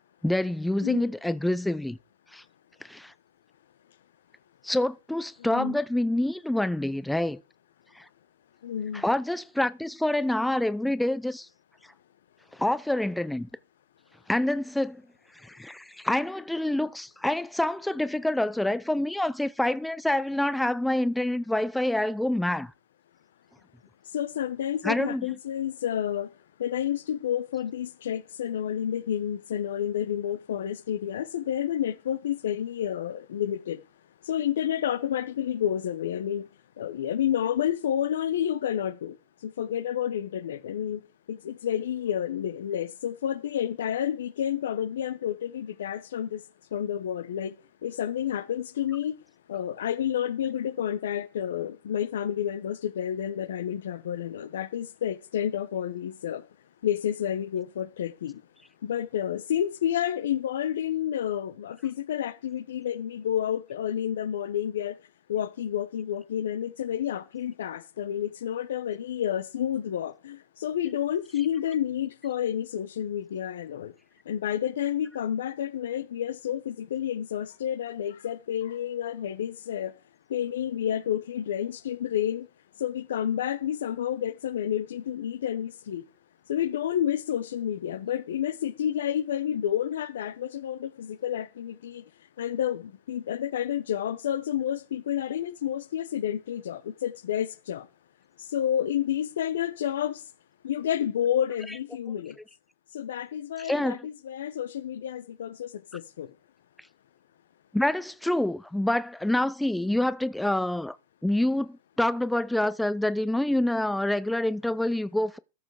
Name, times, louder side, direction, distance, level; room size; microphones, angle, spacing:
voice 1, 0.2-2.0 2.3-2.4 2.8-3.1 4.6-7.4 8.0-8.1 8.9-11.5 12.5-13.5 14.3-15.0 15.4-22.7 24.8-25.3 103.6-104.1 107.7-111.0 111.2-115.4, left 1 dB, 5° left, 0.4 m, -27 dB
voice 2, 0.8-1.1 5.5-5.8 8.6-9.0 24.1-26.3 26.6-33.8 34.3-36.5 36.8-39.2 39.4-41.0 41.3-46.4 46.7-47.6 47.8-49.2 49.5-56.4 56.8-58.4 58.8-65.0 65.3-73.9 74.3-79.9 80.3-82.5 82.8-86.0 86.5-92.0 92.4-97.9 98.5-100.2 100.6-102.4 102.9-106.3, left 10 dB, 90° left, 0.8 m, -30 dB
13.5 x 5.6 x 4.8 m
supercardioid pair, 125°, 0 cm